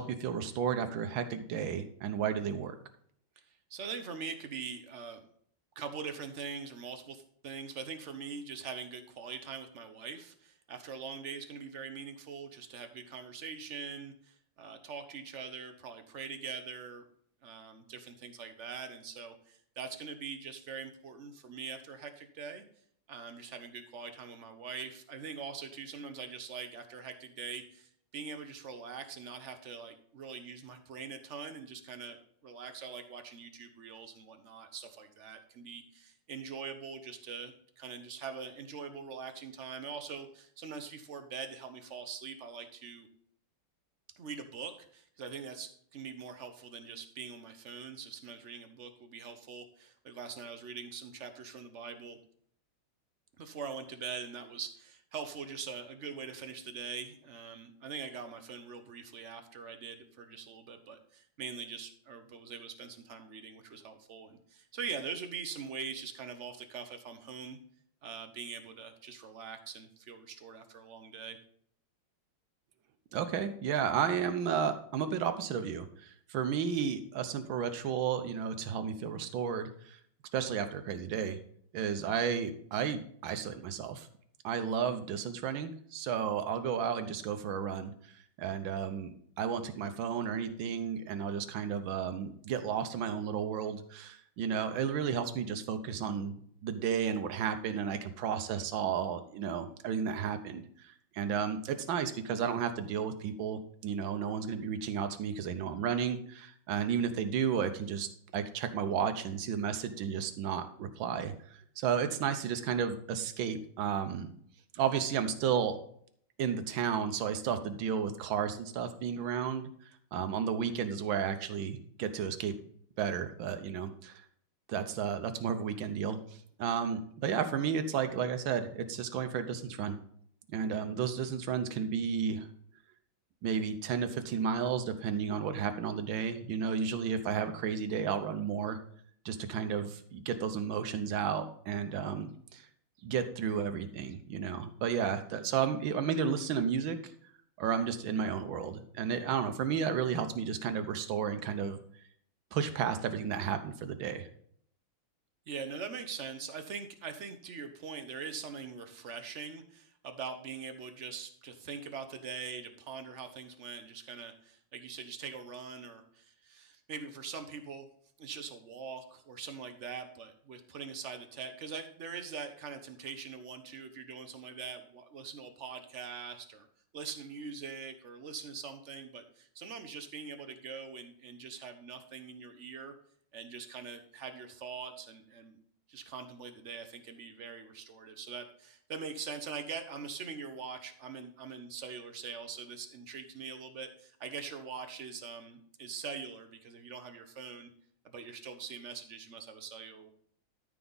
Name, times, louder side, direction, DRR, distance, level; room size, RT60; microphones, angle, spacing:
voice 1, 0.0-2.8 73.1-80.0 80.3-81.4 81.7-84.1 84.4-87.9 88.4-96.3 96.6-111.3 111.8-114.3 114.7-115.8 116.4-119.7 120.1-122.5 123.0-124.2 124.7-126.2 126.6-130.0 130.5-132.5 133.4-138.8 139.2-142.7 143.0-147.0 147.6-151.8 152.5-154.3, right 7 dB, 70° right, 8 dB, 1.6 m, -33 dB
voice 2, 3.7-5.2 5.8-17.0 17.4-22.6 23.1-43.1 44.2-52.2 53.4-67.6 68.0-71.4 155.5-167.9 168.2-176.7 176.9-182.9 183.3-185.6 185.9-197.7 198.0-200.1, right 6 dB, 55° right, 8 dB, 0.8 m, -43 dB
13.0 x 4.7 x 4.0 m, 0.63 s
omnidirectional pair, 2.3 m